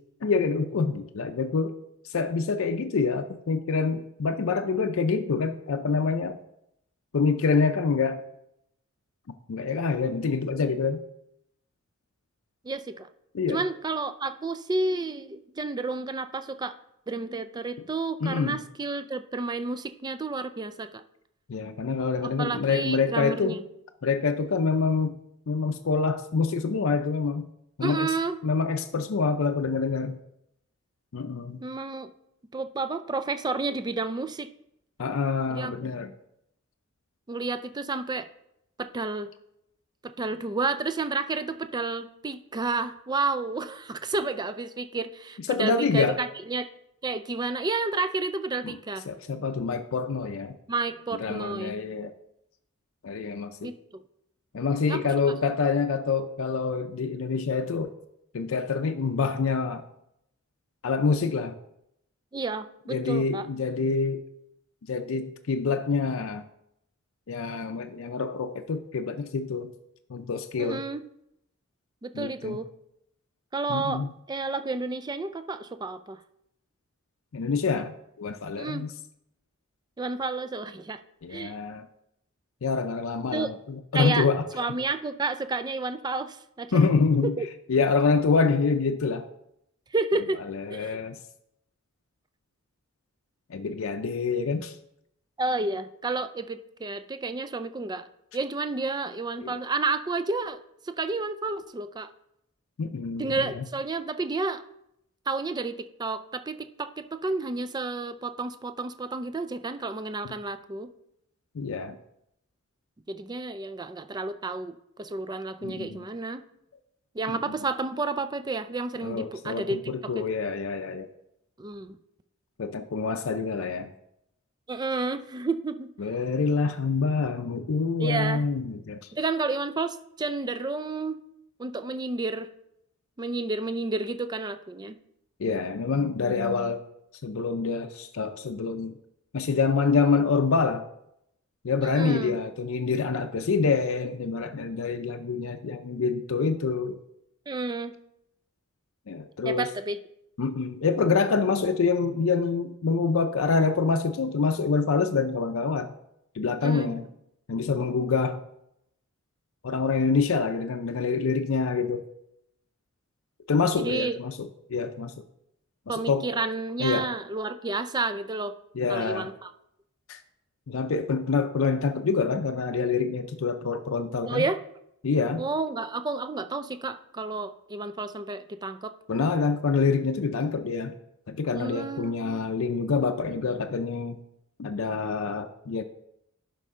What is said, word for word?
Iya kan, oh gila ya aku bisa, bisa kayak gitu ya, aku pemikiran, berarti barat juga kayak gitu kan, apa namanya, pemikirannya kan enggak, enggak ya, ah, yang penting itu aja gitu kan. Iya sih Kak. Iya. Cuman kalau aku sih cenderung kenapa suka Dream Theater itu hmm. karena skill bermain musiknya tuh luar biasa Kak. Ya karena kalau apalagi mereka, mereka itu mereka itu kan memang memang sekolah musik semua itu memang memang, mm -hmm. eks, memang expert semua kalau aku dengar-dengar. Mm -hmm. Memang apa profesornya di bidang musik. Ah, ah benar. Ngelihat itu sampai pedal pedal dua, terus yang terakhir itu pedal tiga. Wow, aku sampai gak habis pikir. Bisa pedal, pedal tiga, tiga kakinya kayak gimana? Iya, yang terakhir itu pedal tiga. Siapa, siapa tuh? Mike Portnoy ya? Mike Portnoy. Ya, ya. Jadi memang sih. Itu. Memang sih aku kalau suka. Katanya kata kalau di Indonesia itu Dream Theater ini mbahnya alat musik lah. Iya, betul jadi, Pak. Jadi jadi kiblatnya yang yang rock rock itu kiblatnya ke situ. Untuk skill. Mm-hmm. Betul gitu. Itu. Kalau mm-hmm. eh, lagu Indonesianya kakak suka apa? Indonesia, Iwan Fals. Mm. Iwan Fals, oh ya. Iya. Ya orang-orang lama. Itu kayak tua. Suami aku kak sukanya Iwan Fals. Iya orang-orang tua gitu gitulah. Fals. Ebit G A D ya kan? Oh iya, kalau Ebit G A D kayaknya suamiku enggak. Ya cuman dia Iwan Fals. Anak aku aja sukanya Iwan Fals loh kak. Mm-hmm. Dengar soalnya tapi dia taunya dari TikTok. Tapi TikTok itu kan hanya sepotong-sepotong-sepotong gitu aja kan kalau mengenalkan lagu. Iya. Jadinya ya nggak nggak terlalu tahu keseluruhan lagunya kayak gimana. Yang apa pesawat tempur apa apa itu ya? Yang sering oh, di, ada di TikTok itu. Ya ya ya. ya. Hmm. Tentang penguasa juga lah ya. Mm-mm. Berilah hambamu uang. Iya. Itu kan kalau Iwan Fals cenderung untuk menyindir, menyindir, menyindir gitu kan lagunya. Iya, memang dari awal sebelum dia sebelum masih zaman-zaman Orba lah, dia berani mm. dia tuh nyindir anak presiden, ibaratnya dari lagunya yang Bintu itu. Mm. Ya, terus. Hebat tapi. Mm-mm. Ya pergerakan masuk itu yang yang mengubah ke arah reformasi itu termasuk Iwan Fals dan kawan-kawan di belakangnya mm. yang bisa menggugah orang-orang Indonesia lah dengan dengan lirik-liriknya gitu. Termasuk jadi, ya, termasuk ya termasuk. Pemikirannya ya. Luar biasa gitu loh ya. Kalau Iwan Fals. Sampai pernah pernah ditangkap juga kan karena dia liriknya itu sudah frontal. Oh kan? Ya? Iya. Oh, enggak, aku aku nggak tahu sih Kak kalau Iwan Fals sampai ditangkap. Benar kan, karena liriknya itu ditangkap dia. Tapi karena hmm. dia punya link juga, bapak juga katanya ada dia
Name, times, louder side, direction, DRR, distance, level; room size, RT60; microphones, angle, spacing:
voice 1, 0.2-1.7 2.0-6.4 7.1-8.2 9.5-11.0 13.3-13.6 18.2-18.6 21.5-23.6 24.0-25.2 25.5-27.5 27.8-28.1 28.4-30.2 31.1-31.6 35.0-36.1 45.5-46.2 48.6-48.8 49.1-50.6 51.2-52.1 53.0-53.7 54.5-57.9 58.3-59.8 60.8-61.5 62.9-64.2 64.9-66.4 67.3-69.7 70.1-70.8 72.1-72.6 73.7-74.1 77.3-78.9 81.2-81.9 82.6-84.4 86.7-87.4 87.7-89.3 90.5-91.2 93.5-94.8 99.4-99.6 102.8-103.6 110.2-110.3 111.5-112.0 115.6-116.0 117.3-117.4 119.0-121.1 122.6-123.9 126.0-129.0 135.4-136.8 137.2-138.9 139.3-140.8 141.6-147.0 149.1-149.7 150.4-155.9 156.3-157.0 157.5-158.4 159.6-162.0 163.5-165.1 165.9-166.3 166.8-167.1 168.7-169.3 170.1-170.2 170.7-174.4 175.0-175.4 179.1-180.9 181.3-184.2 184.6-185.8, left 5 dB, 75° left, 6 dB, 0.5 m, -26 dB
voice 2, 12.6-13.1 13.5-16.7 17.1-21.0 22.4-23.6 27.8-28.4 31.6-32.1 32.5-34.5 35.5-35.7 37.3-38.3 38.8-39.3 40.0-46.7 47.0-49.0 50.7-51.7 53.6-54.0 54.9-55.0 62.3-63.5 70.6-71.0 72.0-72.7 73.5-76.2 78.6-78.9 80.0-81.0 81.3-81.6 83.3-83.5 83.9-84.3 84.5-86.8 87.2-87.5 89.9-90.4 90.7-91.0 95.4-98.0 98.3-100.6 100.8-102.1 103.2-104.6 105.3-105.7 106.0-110.9 113.1-116.5 117.1-119.8 120.1-120.2 121.6-122.0 124.7-125.9 128.0-128.4 129.1-131.2 131.6-132.5 133.2-135.0 141.8-142.3 147.5-147.9 149.4-150.0 156.6-157.0 163.8-164.2 165.9-168.5 168.9-169.5 174.3-174.6 175.4-178.9 181.5-182.5, right 3 dB, 20° right, 11 dB, 0.4 m, -31 dB
11.0 x 5.5 x 3.7 m, 0.78 s
head